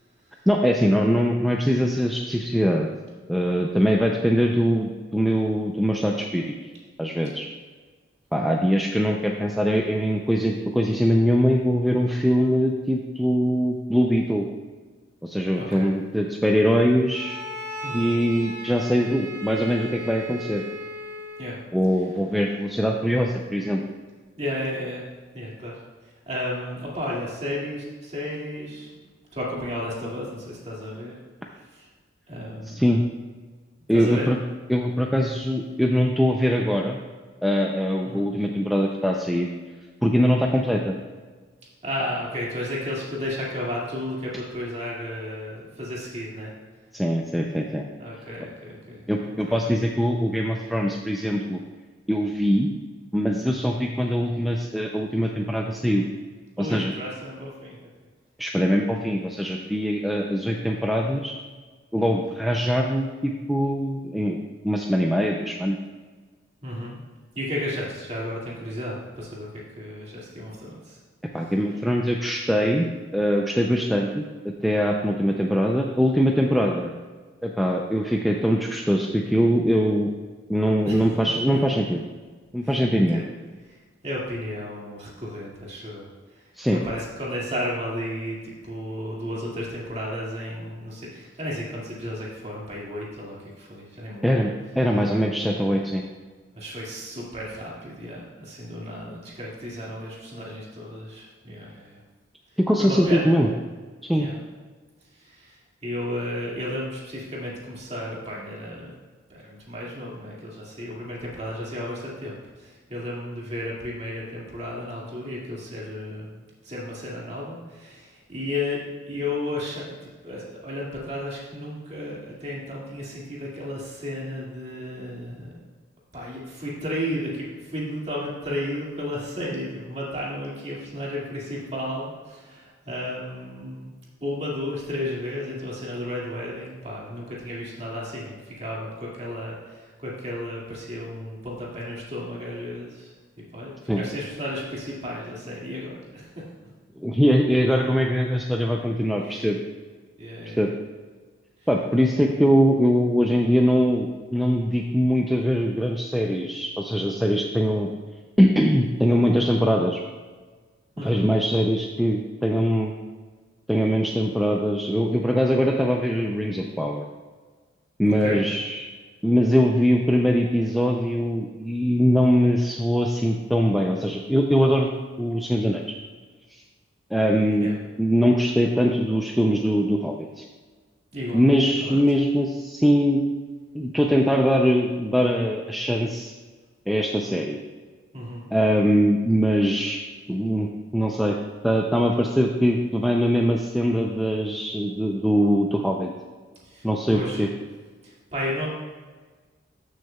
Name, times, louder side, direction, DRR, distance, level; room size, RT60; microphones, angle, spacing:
voice 1, 0.5-2.9 3.3-6.5 7.0-7.5 8.3-14.5 15.2-17.4 17.9-20.6 21.7-23.8 32.7-33.0 33.9-34.4 34.7-37.0 37.4-39.5 40.0-40.9 46.9-47.8 49.1-51.6 52.1-52.7 53.1-56.0 56.6-56.9 58.4-61.3 61.9-65.8 71.3-72.9 73.1-76.9 77.4-80.1 80.5-82.0 82.5-83.2 86.6-86.8 94.2-96.0 102.6-103.5 104.1-104.3 143.9-144.0 147.0-149.6 150.6-150.7 151.7-157.9 158.4-160.0 161.0-162.9 163.7-167.1 168.0-168.9 169.2-174.9 175.2-175.8 176.5-176.6 177.1-177.7 178.0-180.4 181.3-183.2 183.7-186.3 186.9-187.6 188.5-190.0 190.3-190.7 190.9-191.4 191.6-196.1 196.8-197.5, equal, ahead, -1 dB, 0.4 m, -22 dB
voice 2, 15.5-15.9 17.8-18.1 21.4-21.6 24.4-25.0 25.3-25.8 26.3-28.9 29.3-31.2 31.7-31.9 32.3-33.0 33.9-34.3 38.0-38.3 41.8-46.5 48.0-49.0 49.4-49.7 56.6-57.9 62.0-62.2 66.6-67.0 67.3-69.5 69.7-71.0 80.8-81.6 81.9-82.0 82.6-82.8 83.1-83.3 84.0-86.1 86.7-94.3 96.5-102.0 102.8-103.3 104.1-104.4 105.2-108.9 109.3-118.8 119.1-119.8 120.2-125.6 126.1-133.9 134.2-143.1 143.4-146.4 149.2-149.5 150.2-150.7 161.0-161.3 168.2-168.5 177.6-177.7 181.1-182.0 188.1-188.5 196.6-196.8 197.1-197.5 198.0-198.7, left 1 dB, 35° right, -4 dB, 2.1 m, -33 dB
Bowed string instrument, 17.1-21.7, left 1 dB, 55° right, 1.0 m, -36 dB
13.5 x 6.4 x 2.3 m, 1.4 s
head